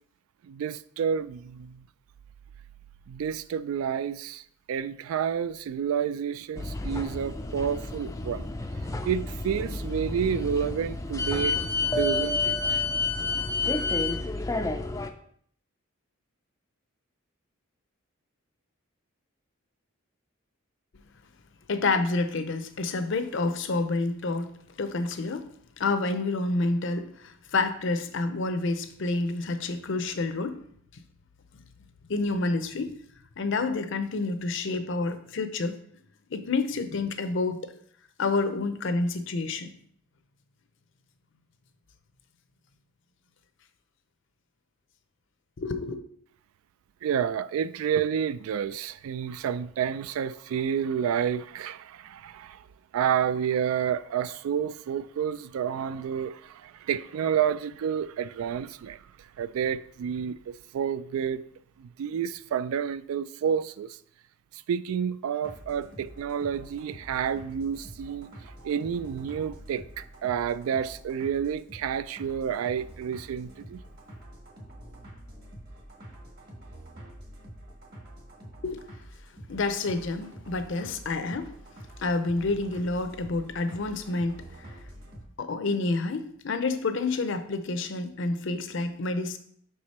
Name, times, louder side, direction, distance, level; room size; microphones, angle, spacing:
voice 1, 0.5-1.8 3.1-4.4 4.7-8.5 9.0-12.8 47.0-52.6 52.9-59.0 59.4-61.4 61.8-64.0 64.7-73.8, right 8 dB, 85° right, 0.3 m, -30 dB
sound 1, 6.6-15.1, left 3 dB, 15° left, 0.3 m, -30 dB
voice 2, 21.7-25.5 25.8-30.6 30.9-31.0 32.1-33.0 33.4-35.8 36.3-37.7 38.2-39.7 45.6-46.0 78.6-78.8 79.5-81.5 82.0-84.7 85.4-89.4, left 3 dB, 60° left, 0.6 m, -29 dB
sound 2, 65.4-85.3, right 1 dB, 50° right, 1.4 m, -47 dB
5.9 x 4.8 x 4.2 m
head